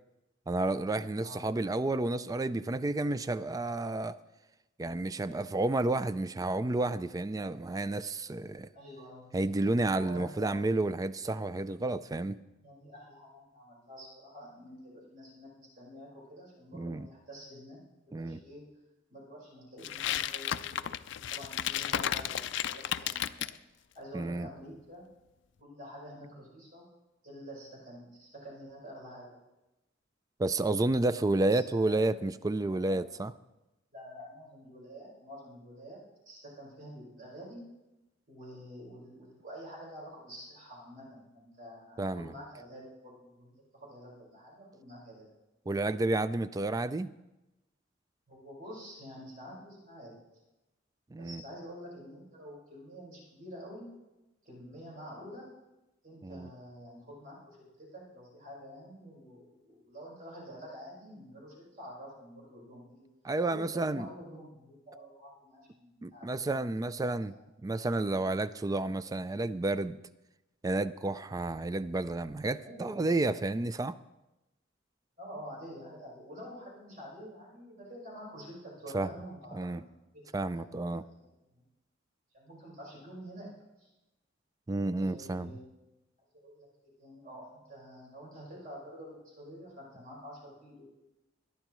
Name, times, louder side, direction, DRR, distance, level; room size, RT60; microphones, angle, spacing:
voice 1, 0.5-4.2 4.8-8.7 9.3-12.4 16.7-17.1 18.1-18.4 24.1-24.5 30.4-33.3 42.0-42.3 45.7-47.1 51.1-51.4 56.2-56.5 63.2-64.1 66.0-67.3 67.6-70.0 70.6-73.9 78.9-79.1 79.5-79.8 80.3-81.0 84.7-85.5, right 2 dB, 20° right, 14 dB, 0.3 m, -31 dB
voice 2, 8.7-10.6 12.6-17.8 18.1-18.6 19.1-20.9 21.2-23.5 23.9-25.0 25.6-26.8 27.2-29.3 31.4-31.6 31.9-32.1 32.7-33.0 33.9-36.0 36.2-37.6 38.3-45.3 48.3-50.1 51.1-53.9 54.4-55.5 56.0-63.0 63.4-67.4 72.6-73.1 75.2-81.6 82.3-83.5 83.8-83.9 85.0-85.7 86.4-86.7 87.0-90.8, equal, 45° right, -4 dB, 4.8 m, -48 dB
sound 1, 19.8-23.6, left 10 dB, 65° left, 0.4 m, -33 dB
20.5 x 11.5 x 3.1 m, 0.97 s
head